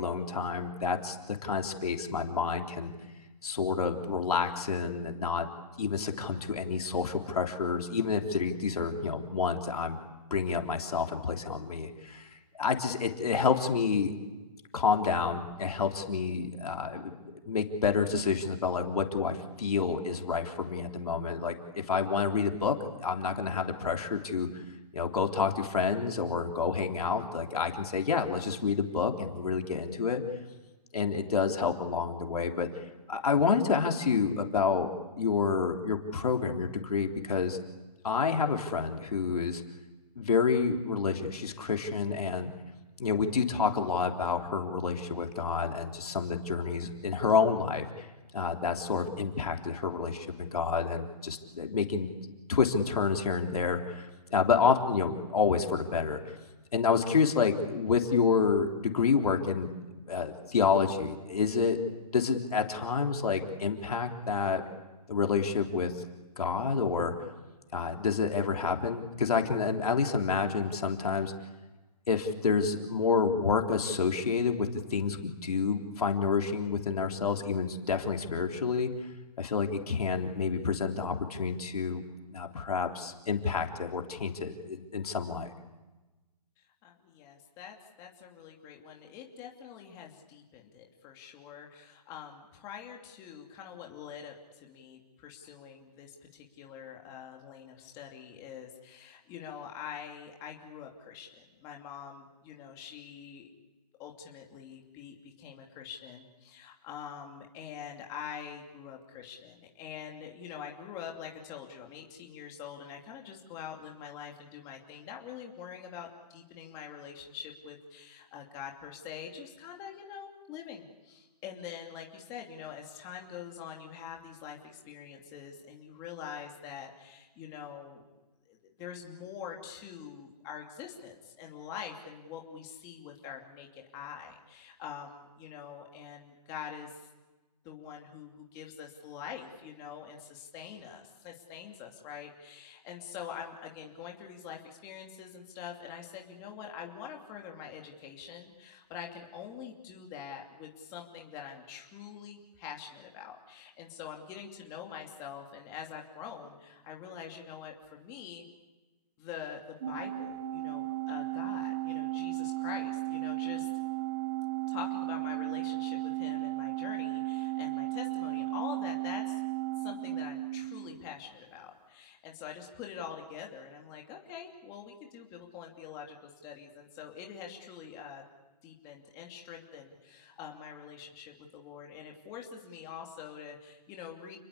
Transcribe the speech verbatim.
alone time. That's the kind of space my mind can sort of relax in and not even succumb to any social pressures, even if these are, you know, ones that I'm bringing up myself and placing on me. I just, it, it helps me calm down. It helps me uh, make better decisions about like, what do I feel is right for me at the moment? Like if I want to read a book, I'm not going to have the pressure to, you know, go talk to friends or go hang out. Like I can say, yeah, let's just read a book and really get into it. And it does help along the way. But I I wanted to ask you about your your program, your degree, because I have a friend who is very religious. She's Christian, and you know we do talk a lot about her relationship with God and just some of the journeys in her own life uh, that sort of impacted her relationship with God, and just making twists and turns here and there, uh, but often, you know, always for the better. And I was curious, like with your degree work in uh, theology, is it does it at times like impact that relationship with God, or uh, does it ever happen? Because I can at least imagine sometimes if there's more work associated with the things we do find nourishing within ourselves, even definitely spiritually, I feel like it can maybe present the opportunity to uh, perhaps impact it or taint it i- in some light. Um, yes, that's that's a really great one. It definitely has deepened it for sure. Um, prior to kind of what led up to me pursuing this particular uh, lane of study is, you know, I I grew up Christian. My mom, you know, she ultimately be, became a Christian, um, and I grew up Christian. And, you know, I grew up, like I told you, I'm eighteen years old, and I kind of just go out, live my life, and do my thing, not really worrying about deepening my relationship with uh, God per se, just kind of, you know, living. And then, like you said, you know, as time goes on, you have these life experiences and you realize that, you know, there's more to our existence and life than what we see with our naked eye. Um you know, and God is the one who who gives us life, you know, and sustain us sustains us, right? And so I'm again going through these life experiences and stuff, and I said, you know what, I want to further my education, but I can only do that with something that I'm truly passionate about. And so I'm getting to know myself, and as I've grown, I realize, you know what, for me, the the Bible, you know, uh, God, you know, Jesus Christ, you know, just talking about my relationship with Him and my journey and my testimony and all of that. That's something that I'm truly passionate about. And so I just put it all together, and I'm like, okay, well, we could do biblical and theological studies. And so it has truly uh, deepened and strengthened uh, my relationship with the Lord. And it forces me also to, you know, read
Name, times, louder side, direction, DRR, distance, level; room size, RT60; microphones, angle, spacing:
voice 1, 0.0-2.9 3.4-5.5 5.8-10.0 10.3-14.2 14.7-17.1 17.5-22.8 23.0-24.6 24.9-30.2 30.9-32.7 33.1-34.9 35.2-37.6 38.0-39.6 40.2-42.5 43.0-48.1 48.3-52.1 52.5-56.2 56.7-61.8 62.1-64.6 65.1-65.9 66.4-67.1 67.7-71.3 72.1-78.9 79.4-82.0 82.3-85.5, left 5 dB, 65° left, 3 dB, 3.5 m, -29 dB
voice 2, 86.6-103.5 104.0-128.1 128.4-137.1 137.6-158.4 159.2-163.7 164.7-169.4 169.8-178.2 178.6-184.4, left 8 dB, 15° left, 1 dB, 2.8 m, -45 dB
Organ, 159.8-171.1, right 18 dB, 35° right, 2.2 m, -35 dB
29.5 x 21.0 x 8.5 m, 1.1 s
hypercardioid pair, 165°, 21 cm